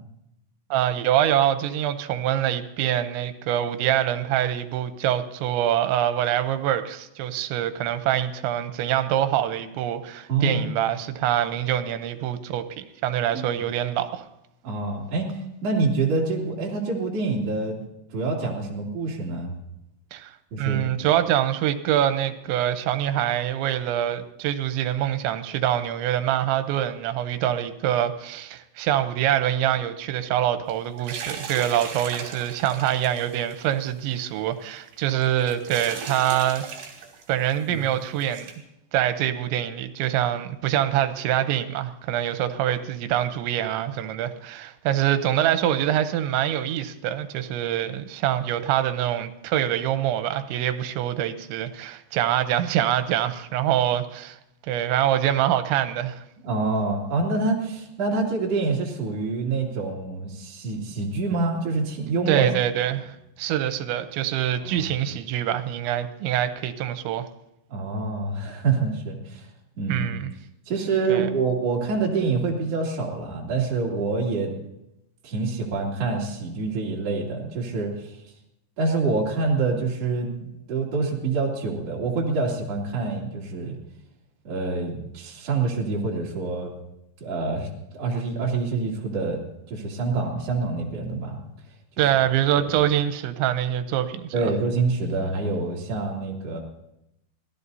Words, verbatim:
啊、有啊有啊，我最近又重温了一遍那个伍迪·艾伦拍的一部叫做呃《Whatever Works》，就是可能翻译成怎样都好的一部电影嗯吧，是他零九年的一部作品，相对来说有点老。哦，哎，那你觉得这部，哎，他这部电影的主要讲了什么故事呢？就是嗯，主要讲述一个那个小女孩为了追逐自己的梦想，去到纽约的曼哈顿，然后遇到了一个像伍迪·艾伦一样有趣的小老头的故事。这个老头也是像他一样有点愤世嫉俗，就是对他本人并没有出演在这一部电影里，就像不像他的其他电影嘛，可能有时候他会自己当主演啊什么的。但是总的来说，我觉得还是蛮有意思的，就是像有他的那种特有的幽默吧，喋喋不休的一直讲啊讲讲啊讲，然后对，反正我觉得蛮好看的。哦哦，那他那他这个电影是属于那种喜喜剧吗？就是轻幽默喜。对对对，是的，是的，就是剧情喜剧吧，应该应该可以这么说。哦，是，嗯，嗯，其实对，我我看的电影会比较少啦，但是我也挺喜欢看喜剧这一类的，就是，但是我看的就是都都是比较久的，我会比较喜欢看就是，呃，上个世纪或者说呃二十一二十一世纪初的，就是香港香港那边的吧。就是。对，比如说周星驰他那些作品是对，吧？周星驰的，还有像那个。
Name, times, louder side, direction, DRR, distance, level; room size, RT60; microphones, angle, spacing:
voice 1, 0.7-14.2 20.1-20.3 20.6-36.6 37.3-38.5 38.9-54.4 54.7-56.2 62.3-63.1 63.4-67.2 69.9-70.3 71.1-71.3 92.0-94.5, right 11 dB, 85° right, 10 dB, 3.1 m, -25 dB
voice 2, 10.3-10.6 13.3-13.5 14.6-17.8 18.1-19.5 20.5-20.8 37.7-37.9 56.4-62.5 64.6-64.9 67.7-69.4 69.8-70.1 70.7-74.5 75.2-78.1 78.8-83.8 84.4-86.7 87.2-89.4 89.7-91.4 92.6-92.7 94.3-96.6, right 3 dB, 40° right, -2 dB, 3.2 m, -26 dB
sound 1, 30.7-33.9 34.2-34.3 34.9-37.2 37.5-37.6 38.1-38.6, right 6 dB, 60° right, 4.6 m, -37 dB
25.0 x 17.0 x 2.7 m, 0.85 s
omnidirectional pair, 5.2 m